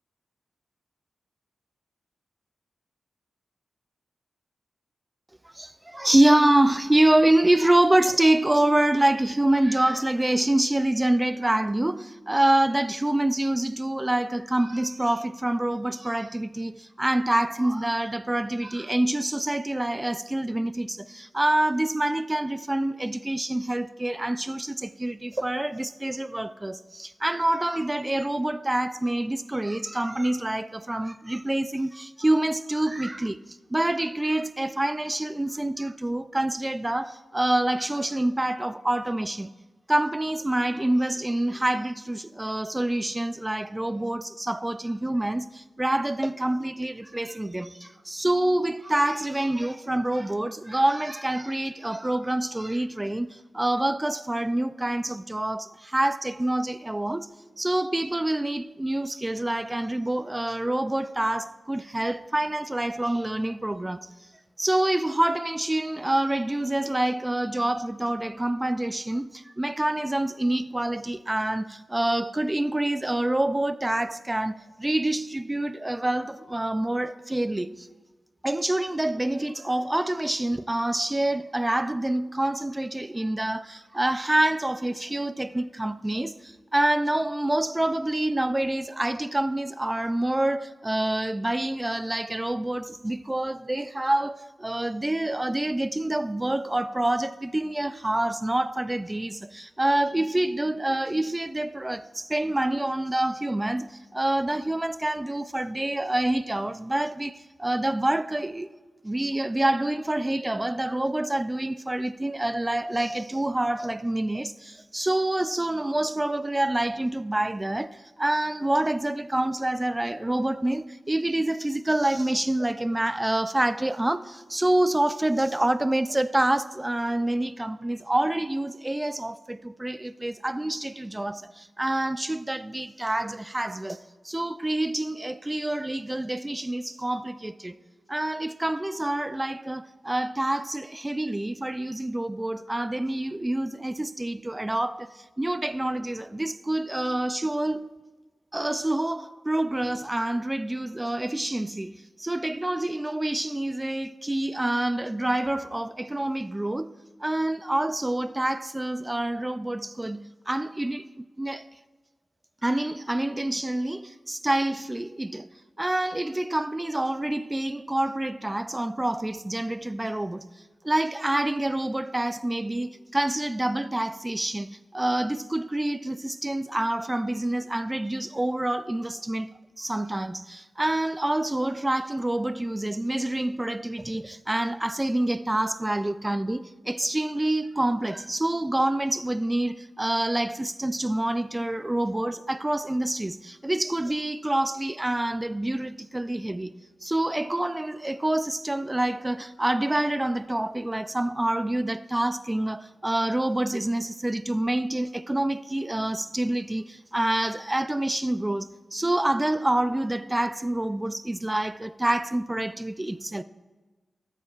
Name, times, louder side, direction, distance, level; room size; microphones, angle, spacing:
voice 1, 5.5-33.4 33.7-39.5 39.9-57.3 57.6-64.1 64.6-77.9 78.4-108.7 109.0-137.8 138.1-147.9 148.5-151.9 152.2-156.9 157.2-161.7 162.6-165.5 165.8-170.5 170.8-179.5 179.8-196.7 197.0-213.4, right 1 dB, 15° right, 0.3 m, -26 dB
13.5 x 13.0 x 2.4 m
wide cardioid pair, 95°, 0 cm